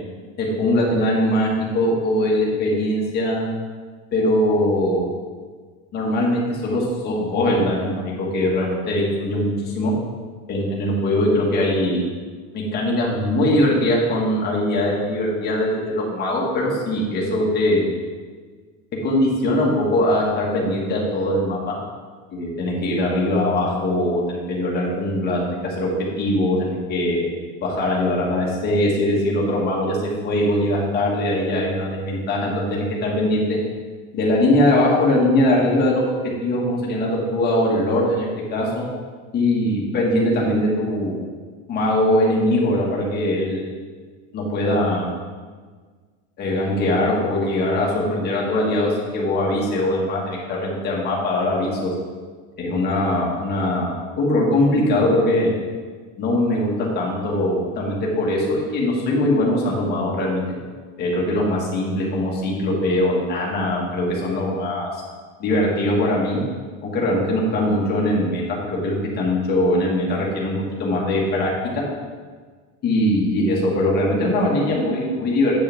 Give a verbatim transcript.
te ponga a tener algo mágico o en la experiencia, pero normalmente solo sos vos el daño mágico que realmente influye muchísimo en, en el juego y creo que hay mecánicas muy divertidas con habilidades muy divertidas de, de los magos, pero sí, eso te, te condiciona un poco a estar pendiente a todo el mapa. Eh, tenés que ir arriba, abajo, tenés que ayudar a la jungla, tenés que hacer objetivos, tenés que bajar a ayudar a la D C, si es decir, el otro mago ya se fue y vos llegas tarde, ahí ya hay una desventaja, entonces tenés que estar pendiente de la línea de abajo, la línea de arriba de los objetivos, como sería la tortuga o el lord en este caso, y pendiente también de tu mago enemigo, ¿verdad? Para que él no pueda eh, gankear o llegar a sorprender a tu aliado sin que vos avises o demás, tenés que estar pendiente al mapa, dar avisos. Es una, una, un rol complicado que no me gusta tanto justamente por eso, es que no soy muy bueno usando magos realmente. Eh, creo que los más simples como Cíclope o Nana creo que son los más divertidos para mí, aunque realmente no están mucho en el meta, creo que los que están mucho en el meta requieren un poquito más de práctica y, y eso, pero realmente es una vainilla muy, muy divertida.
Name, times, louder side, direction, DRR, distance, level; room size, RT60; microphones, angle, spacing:
voice 1, 0.4-3.5 4.1-5.1 5.9-9.9 10.5-12.0 12.5-17.8 19.0-21.8 22.3-25.9 26.2-27.3 27.6-30.0 30.2-33.5 34.1-36.0 36.4-38.8 39.3-41.2 41.7-43.6 44.3-45.1 46.4-51.9 52.6-55.5 56.2-60.4 61.0-65.0 65.4-66.4 66.8-71.8 72.8-75.5, left 1 dB, 30° left, -3 dB, 1.8 m, -21 dB
8.6 x 6.7 x 3.6 m, 1.5 s
cardioid pair, 170°, 35 cm